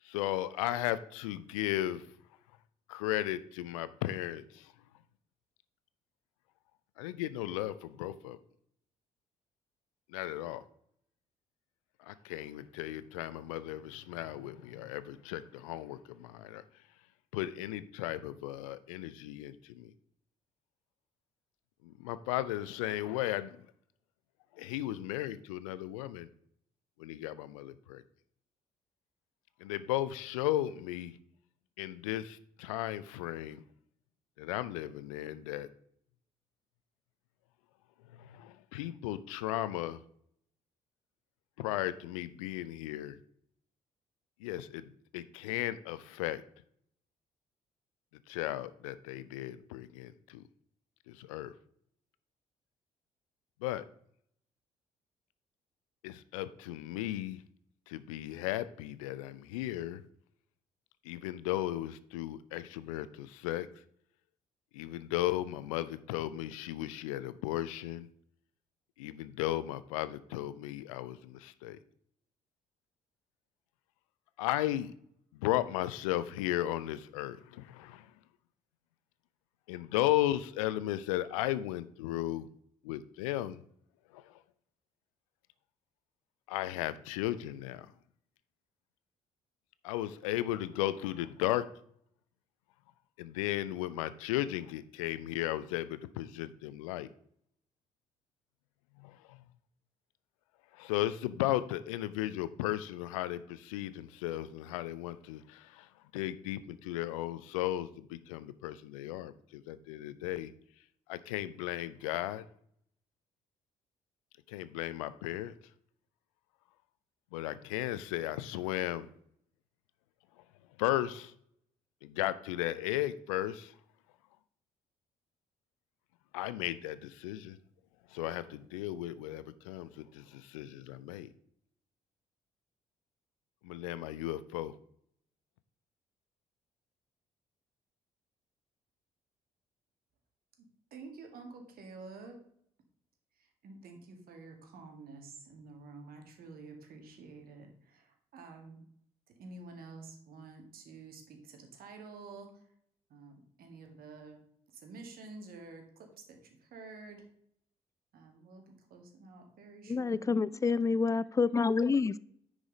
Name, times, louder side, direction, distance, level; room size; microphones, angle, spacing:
voice 1, 0.0-2.1 2.9-4.7 7.0-8.4 10.1-10.6 12.0-16.6 17.3-19.9 21.8-23.6 24.5-26.3 27.0-28.0 29.6-31.1 31.8-33.6 34.4-35.7 38.1-40.0 41.6-43.2 44.4-44.9 45.1-46.4 48.3-50.4 51.1-51.5 53.6-53.9 56.0-57.4 57.9-60.0 61.0-63.7 64.7-68.1 69.0-71.8 74.4-74.9 75.3-78.1 79.7-82.5 82.8-83.6 84.1-84.3 86.5-87.9 89.8-91.6 93.2-97.1 99.0-99.4 100.7-110.5 111.1-112.4 114.5-115.5 117.3-119.1 120.8-121.3 122.0-123.7 126.3-127.6 128.1-131.3 133.6-134.7, left 14 dB, 75° left, 0.5 m, -35 dB
voice 2, 140.6-142.4 143.4-148.9 149.4-152.6 153.1-154.4 154.7-157.3 158.1-161.1, right 3 dB, 55° right, 1.9 m, -50 dB
voice 3, 159.9-162.2, left 4 dB, 20° left, 0.4 m, -28 dB
9.9 x 4.9 x 5.1 m
figure-of-eight pair, 45°, 18 cm